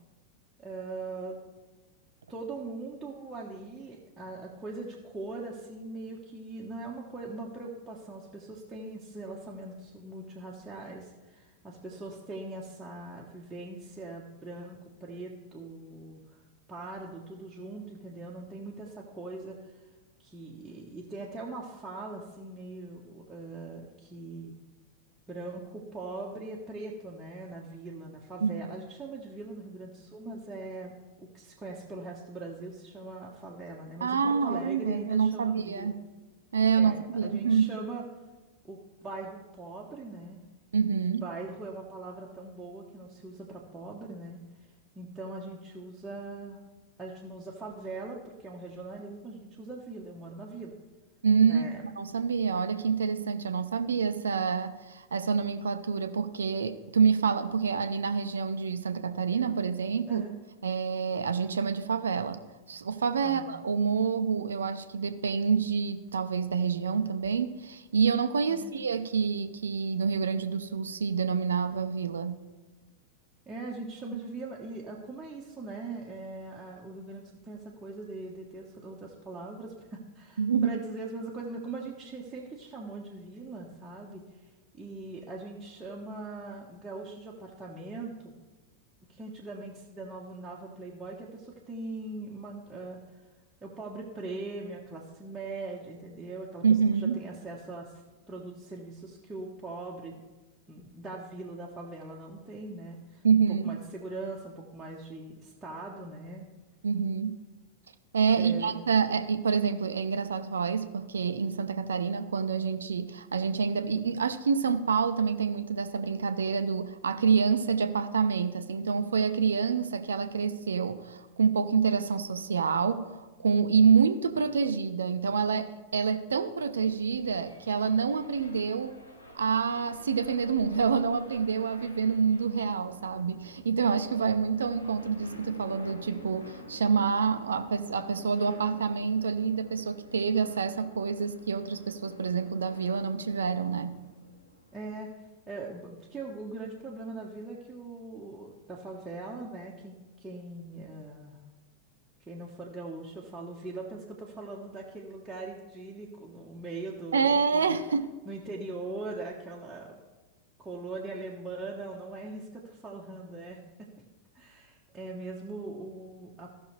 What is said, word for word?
Uh, todo mundo ali, a, a coisa de cor, assim, meio que não é uma, coisa, uma preocupação. As pessoas têm esses relacionamentos multirraciais, as pessoas têm essa vivência branco, preto, pardo, tudo junto, entendeu? Não tem muita essa coisa que... E tem até uma fala, assim, meio uh, que branco, pobre é preto, né? Na vila, na favela. A gente chama de vila no Rio Grande do Sul, mas é o que se conhece pelo resto do Brasil se chama favela, né? Mas ah, em Porto Alegre ainda eu não chama sabia. Vila. É, eu é, não sabia. A gente uhum. chama o bairro pobre, né? Uhum. Bairro é uma palavra tão boa que não se usa para pobre, né? Então a gente usa, a gente não usa favela porque é um regionalismo, a gente usa vila. Eu moro na vila, Hum, né? eu não sabia. Olha que interessante, eu não sabia essa, essa nomenclatura, porque tu me fala, porque ali na região de Santa Catarina, por exemplo, Uhum. é, a gente chama de favela. O favela, o morro, eu acho que depende talvez da região também. E eu não conhecia que, que no Rio Grande do Sul se denominava vila. É, a gente chama de vila. E ah, como é isso, né? É, a- o Rio Grande do Sul tem essa coisa de, de ter as outras palavras para dizer as mesmas coisas, mas como a gente sempre chamou de vila, sabe? E a gente chama gaúcho de apartamento, que antigamente se denominava playboy, que é a pessoa que tem uma, ah, é o pobre prêmio, a classe média, entendeu? Aquela pessoa que já tem Uhum. acesso a produtos e serviços que o pobre da vila, da favela não tem, né? Um pouco mais de Uhum. segurança, um pouco mais de estado, né? Uhum. É, e, É, essa, é, e, por exemplo, é engraçado falar isso porque em Santa Catarina, quando a gente, a gente ainda, e acho que em São Paulo também tem muito dessa brincadeira do a criança de apartamento, assim, então foi a criança que ela cresceu com pouca interação social, com, e muito protegida, então ela, é- ela é tão protegida que ela não aprendeu a se defender do mundo, ela não aprendeu a viver no mundo real, sabe? Então, eu acho que vai muito ao encontro disso que tu falou, do tipo, chamar a, pe- a pessoa do apartamento ali da pessoa que teve acesso a coisas que outras pessoas, por exemplo, da vila não tiveram, né? É, é, porque o, o grande problema da vila é que o da favela, né? Quem, quem, ah, quem não for gaúcho, eu falo vila, pensa que eu tô falando daquele lugar idílico no meio do, do É, no interior, aquela colônia alemã. Não, não é isso que eu tô falando, é, é mesmo o, a-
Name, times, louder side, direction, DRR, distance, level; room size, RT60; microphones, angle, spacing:
voice 1, 0.6-1.4 2.3-16.4 16.7-19.8 20.2-24.5 25.3-35.9 36.8-38.0 38.6-40.4 41.2-44.4 44.9-46.6 47.0-50.7 51.4-51.8 60.1-60.4 63.2-63.5 68.5-68.7 73.5-84.4 84.7-88.3 89.1-93.0 93.6-96.6 97.0-98.0 98.3-100.2 100.7-103.2 103.6-106.5 108.3-108.8 144.7-145.1 145.5-151.4 152.3-157.8 158.2-159.9 160.6-164.1 164.3-166.5, right 3 dB, 10° right, -5 dB, 1.2 m, -41 dB
voice 2, 34.0-35.9 36.5-37.7 40.7-41.2 51.2-51.6 52.0-60.2 60.6-62.4 62.7-72.4 80.4-80.7 96.6-97.2 103.2-103.7 106.8-107.4 108.1-129.0 129.3-144.0 157.1-158.1, right 6 dB, 70° right, 10 dB, 0.6 m, -27 dB
sound 1, 126.8-145.0, equal, 80° left, 1.2 m, -50 dB
16.0 x 6.2 x 3.2 m, 1.2 s
figure-of-eight pair, 90°, 0 cm